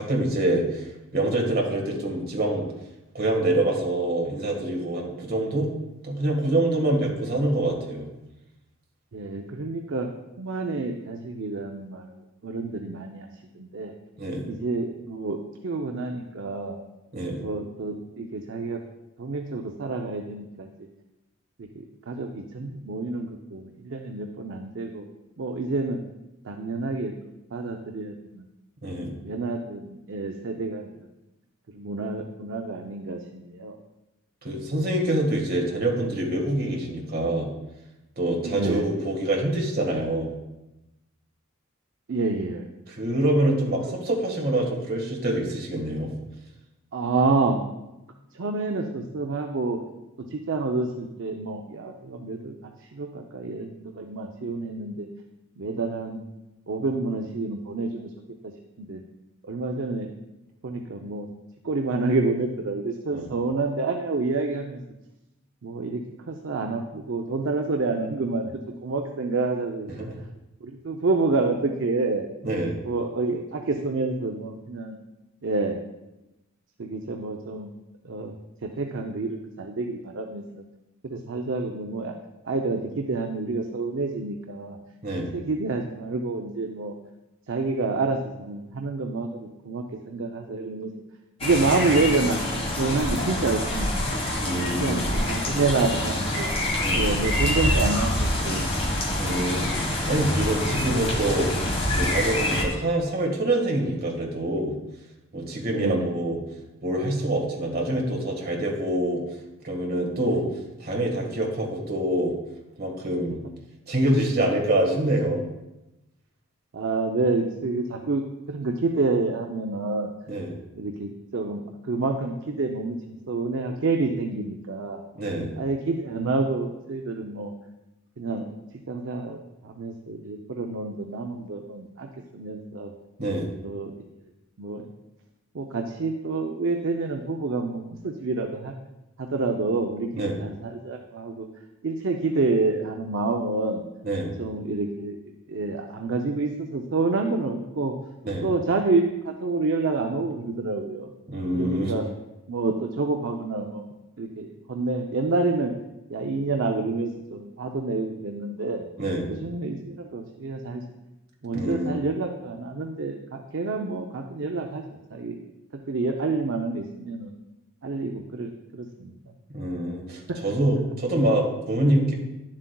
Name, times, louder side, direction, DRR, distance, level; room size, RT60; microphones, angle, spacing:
voice 1, 0.0-2.6 3.1-5.7 6.0-8.1 14.2-14.4 17.1-17.4 28.8-29.1 34.4-37.5 38.2-40.3 42.9-46.1 63.1-63.2 70.0-70.1 72.4-72.8 85.0-85.3 93.1-93.3 94.4-95.0 96.8-97.0 99.1-101.5 101.9-104.7 105.3-106.4 106.8-109.2 109.6-110.4 110.8-112.3 112.8-113.4 113.9-115.4 120.3-120.5 125.1-125.5 133.2-133.5 140.1-140.4 144.0-144.3 148.2-148.5 151.3-151.9 159.0-159.3 161.5-161.9 169.5-172.1, right 1 dB, 45° right, -1 dB, 1.6 m, -25 dB
voice 2, 9.1-10.1 10.4-12.1 12.4-13.3 13.5-13.9 14.5-16.8 17.4-18.8 19.2-20.7 21.6-25.0 25.4-26.0 26.4-27.1 27.5-28.5 28.9-30.9 31.7-33.8 38.4-38.9 42.1-42.6 46.9-47.6 48.3-49.8 50.3-55.1 55.6-56.2 56.7-58.1 58.4-58.5 58.8-59.0 59.5-60.1 60.6-61.3 61.6-64.8 65.6-70.1 70.6-72.3 72.8-75.0 75.4-75.8 76.8-77.7 78.0-78.3 78.6-80.6 81.0-82.1 82.5-84.8 85.1-86.9 87.5-90.9 91.4-93.9 94.8-96.5 96.9-98.8 99.2-99.4 105.7-106.2 110.1-110.4 116.7-118.2 118.5-120.1 120.8-125.0 125.6-127.5 128.2-128.5 128.9-132.9 133.6-133.9 134.6-134.9 135.5-138.7 139.2-141.5 141.8-143.8 144.4-145.2 145.5-147.9 148.4-151.1 151.5-152.0 152.5-153.8 154.2-155.7 156.1-158.8 159.3-160.8 161.4-164.8 165.1-165.4 165.9-167.3 167.8-169.2 170.3-170.5, right 3 dB, 60° right, 3 dB, 0.5 m, -28 dB
sound 1, 91.4-102.7, left 1 dB, 30° left, 1.5 m, -26 dB
10.5 x 7.3 x 2.3 m, 0.96 s
head